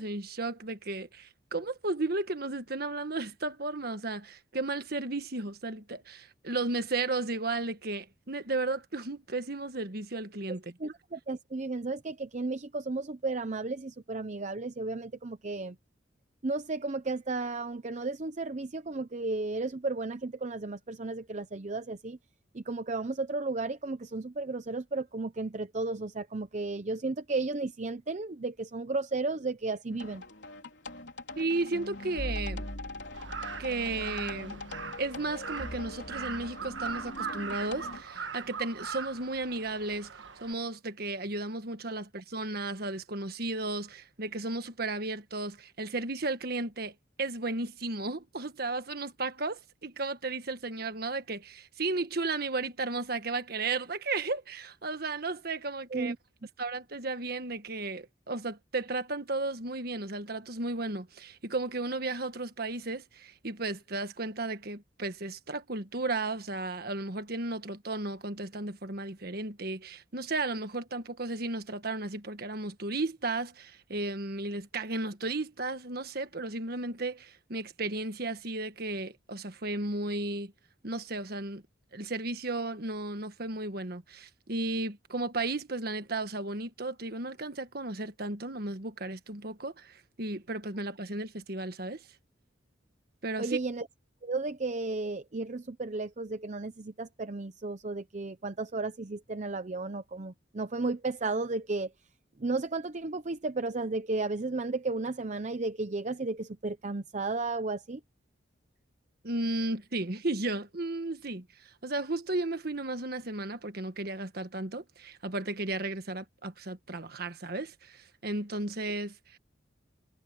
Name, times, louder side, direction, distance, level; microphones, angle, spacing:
voice 1, 0.0-10.6 31.4-32.6 33.6-34.6 35.0-40.1 40.4-56.1 56.6-80.5 80.8-81.6 81.9-92.0 93.2-93.6 109.2-119.4, right 2 dB, 55° right, 1.5 m, -34 dB
voice 2, 10.5-15.8 16.4-22.2 22.5-30.2 55.9-56.2 93.4-93.9 94.2-101.9 102.4-108.0, right 3 dB, 40° right, 0.7 m, -34 dB
sound 1, 29.9-38.0, left 1 dB, 70° left, 4.4 m, -41 dB
Crow, 33.1-40.5, right 5 dB, 80° right, 1.4 m, -40 dB
head